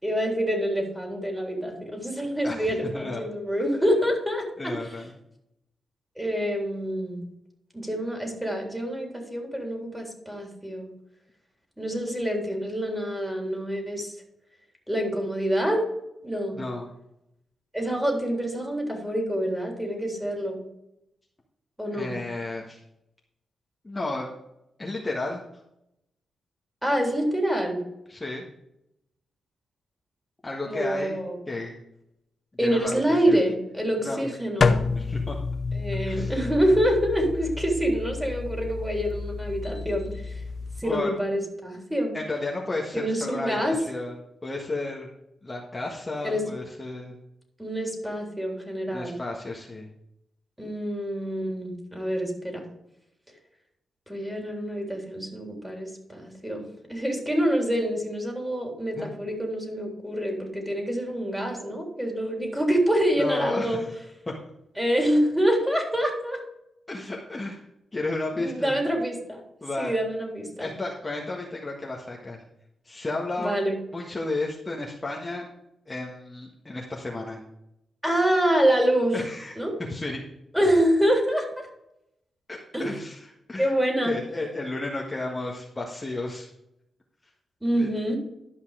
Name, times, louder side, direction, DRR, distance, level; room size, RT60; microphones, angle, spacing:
voice 1, 0.0-4.7 6.2-7.2 7.7-10.9 11.8-14.1 14.9-15.9 16.2-16.6 17.7-20.6 21.8-22.1 26.8-27.8 30.7-31.4 32.6-34.8 35.7-40.1 40.8-42.1 42.9-43.8 46.2-46.4 47.6-49.2 50.6-52.6 54.1-56.6 56.9-63.8 64.8-66.4 68.4-69.4 69.8-70.7 73.4-73.8 78.0-79.2 79.6-79.8 80.5-81.7 82.7-83.0 83.6-84.2 87.6-88.2, equal, 5° right, 1 dB, 3.5 m, -26 dB
voice 2, 2.4-3.2 4.6-5.1 16.5-16.9 21.8-22.8 23.8-24.3 24.8-25.4 28.1-28.4 30.4-31.2 31.5-31.8 32.6-33.4 34.0-34.3 34.9-35.4 36.0-36.4 40.8-41.1 42.1-44.1 44.4-45.1 45.4-47.2 48.9-49.9 58.9-59.1 63.2-63.9 64.3-64.4 66.9-67.6 67.9-68.8 69.6-69.9 70.6-72.4 72.8-73.6 73.9-75.5 75.9-77.4 79.1-80.2 82.5-83.7 84.0-86.5 87.8-87.9, left 2 dB, 25° left, -2 dB, 1.5 m, -32 dB
sound 1, 34.6-40.8, left 4 dB, 55° left, 0.8 m, -29 dB
12.0 x 5.6 x 4.9 m, 0.82 s
cardioid pair, 80°, 0 cm